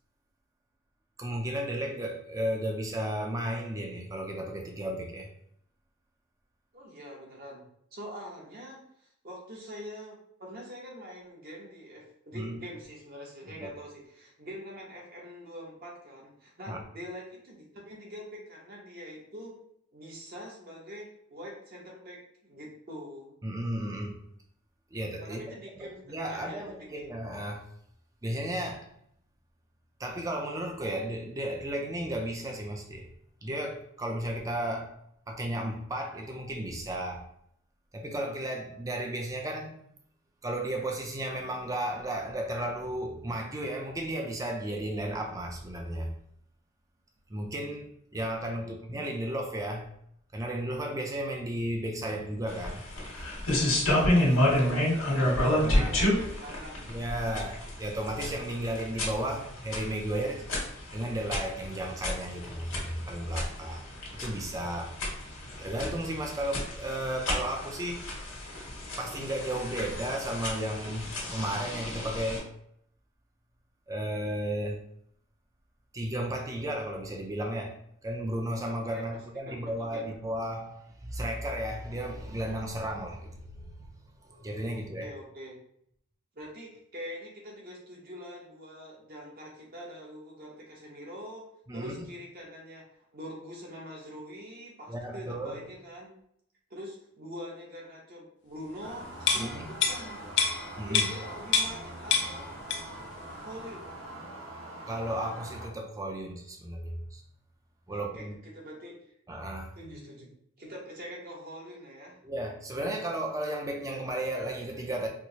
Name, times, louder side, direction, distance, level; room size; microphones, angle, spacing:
voice 1, 1.2-5.3 12.3-12.6 13.6-13.7 16.7-16.8 23.4-24.2 24.9-25.4 25.8-27.7 28.2-28.9 30.0-33.1 33.4-35.0 35.3-37.3 37.9-39.8 40.4-46.2 47.3-49.9 50.3-52.9 53.2-53.5 53.8-54.1 55.3-56.1 56.9-60.5 60.9-63.8 64.1-64.9 65.6-68.1 69.0-72.5 73.9-74.8 75.9-83.9 84.2-85.1 91.7-91.9 94.9-95.6 99.3-99.8 100.8-101.1 104.9-107.2 107.9-108.4 109.3-109.7 112.2-115.1, right 1 dB, 15° right, 0.4 m, -34 dB
voice 2, 6.7-19.6 19.9-23.3 25.2-26.0 26.3-27.1 48.6-49.0 54.6-57.0 78.9-80.0 84.7-85.6 86.3-96.1 96.7-100.3 100.9-102.6 103.4-104.0 107.9-109.0 109.7-110.3 110.6-112.2, equal, 45° right, 0.9 m, -44 dB
sound 1, 52.5-72.4, left 1 dB, 80° left, 1.3 m, -30 dB
sound 2, 98.8-105.7, right 1 dB, 75° right, 1.3 m, -43 dB
sound 3, 99.2-101.9 102.1-103.1 103.4-103.5, left 5 dB, 60° left, 0.4 m, -28 dB
4.5 x 2.0 x 2.7 m
head